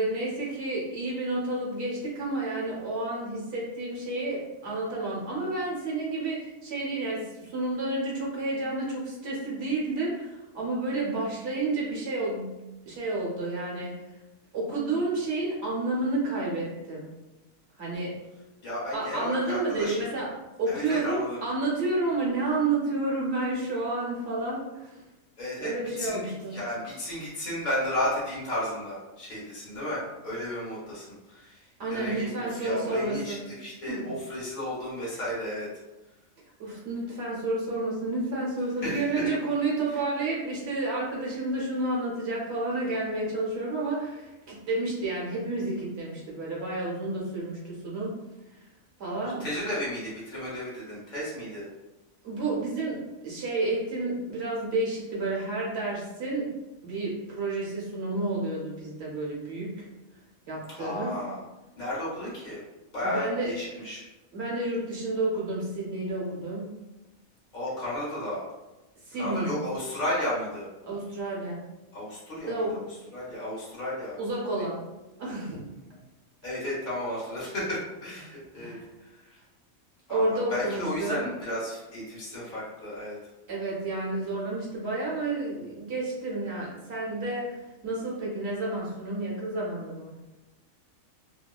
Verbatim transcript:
Neyse ki iyi bir not alıp geçtik ama yani o an hissettiğim şeyi anlatamam. Ama ben senin gibi şey değil yani sunumdan önce çok heyecanlı, çok stresli değildim. Ama böyle başlayınca bir şey oldu, şey oldu yani okuduğum şeyin anlamını kaybettim. Hani Ya ben a- genel olarak anladın mı dedim. yaklaşım. Mesela Evet, evet, okuyorum, anladım. anlatıyorum ama ne anlatıyorum ben şu an falan. Evet, evet, Öyle bir şey bitsin bit olmuştu. yani bitsin gitsin ben de rahat edeyim tarzında şeydesin değil mi? Öyle bir moddasın. Ya da ne Aynen bileyim lütfen of soru ya burayı niye sormasın. çıktık işte of rezil oldum vesaire evet. Uf, lütfen soru sormasın, lütfen soru sormasın. Bir an önce konuyu toparlayıp işte arkadaşım da şunu anlatacak falana gelmeye çalışıyorum ama kitlemişti yani. Hepimizi kitlemişti böyle. Bayağı uzun da sürmüştü sunum Bu falan. tez ödevi miydi? Bitirme ödevi dedin. Tez miydi? Bu bizim şey eğitim biraz değişikti böyle her dersin bir projesi sunumu oluyordu bizde böyle büyük yaptığımız. Ha. Nerede okudun ki? Ben Bayağı de değişikmiş. ben de yurt dışında okudum, Sydney'de okudum. O Kanada'da. Kanada Sydney, yok Avustralya mıydı? Avustralya. Avusturya mıydı? Doğu, Avustralya. Avustralya. uzak Ne? olan. Evet evet tamam hatırladım. Evet. Orada Anladım. Belki de o yüzden okumuştum. biraz eğitim sistemi farklı. Evet. Evet yani zorlamıştı bayağı ama geçtim yani. Sen de nasıl peki ne zaman sunum yakın zamanda mı?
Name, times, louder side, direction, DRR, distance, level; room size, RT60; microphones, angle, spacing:
voice 1, 0.0-12.6 12.9-14.0 14.5-17.1 17.8-18.2 18.9-25.0 25.6-26.5 31.8-33.5 33.9-34.1 36.6-48.2 49.0-49.5 52.2-56.5 56.8-59.8 60.5-61.1 63.0-63.5 64.3-66.7 69.0-69.5 70.8-71.6 72.5-72.8 74.2-74.8 75.2-75.7 78.5-78.9 80.1-81.3 83.5-90.1, right 2 dB, 55° right, -5 dB, 1.0 m, -30 dB
voice 2, 18.6-20.2 20.7-21.4 25.4-25.7 26.0-26.2 26.5-35.7 38.8-39.3 49.4-51.7 60.8-61.4 61.8-62.6 62.9-64.0 67.5-68.4 69.2-70.7 71.9-72.8 73.1-74.2 75.9-76.0 76.4-79.4 80.1-83.2, left 1 dB, 40° left, -8 dB, 1.1 m, -33 dB
2.8 x 2.1 x 2.3 m, 1.0 s
omnidirectional pair, 1.4 m